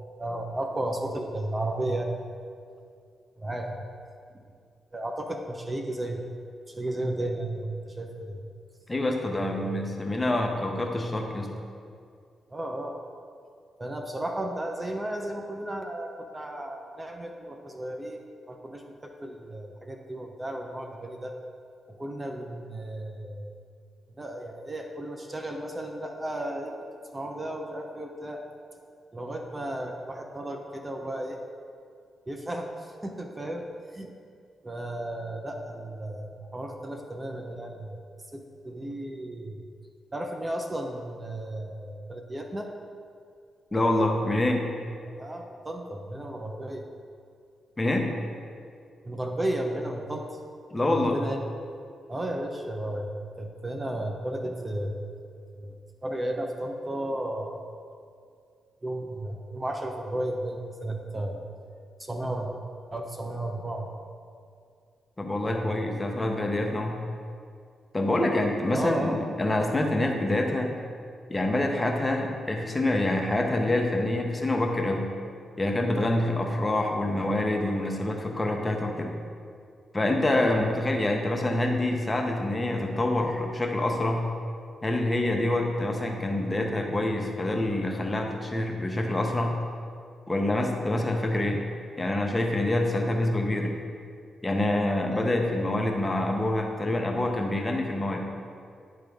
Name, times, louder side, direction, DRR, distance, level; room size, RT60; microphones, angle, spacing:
voice 1, 0.2-2.2 3.4-3.9 4.9-6.2 6.7-8.4 9.4-9.9 12.5-13.0 13.8-18.2 18.5-21.4 21.9-23.5 24.2-26.9 27.1-28.4 29.1-31.4 32.3-34.1 34.6-38.0 38.3-39.6 40.1-42.7 45.1-46.8 49.0-50.3 50.9-51.5 52.1-53.1 53.4-55.0 55.5-55.7 56.0-57.6 58.8-61.4 62.0-62.5 62.9-63.9 65.4-65.7 68.7-69.2 95.1-95.3, right 1 dB, 25° right, 3 dB, 0.7 m, -34 dB
voice 2, 8.9-11.5 43.7-44.7 47.8-48.1 50.7-51.2 65.2-67.0 67.9-70.7 71.3-75.0 75.6-79.1 79.9-84.2 84.8-89.6 90.3-91.7 92.0-93.7 94.4-98.2, left 1 dB, 25° left, 2 dB, 1.0 m, -26 dB
10.5 x 3.7 x 3.5 m, 2.3 s
supercardioid pair, 50°, 0 cm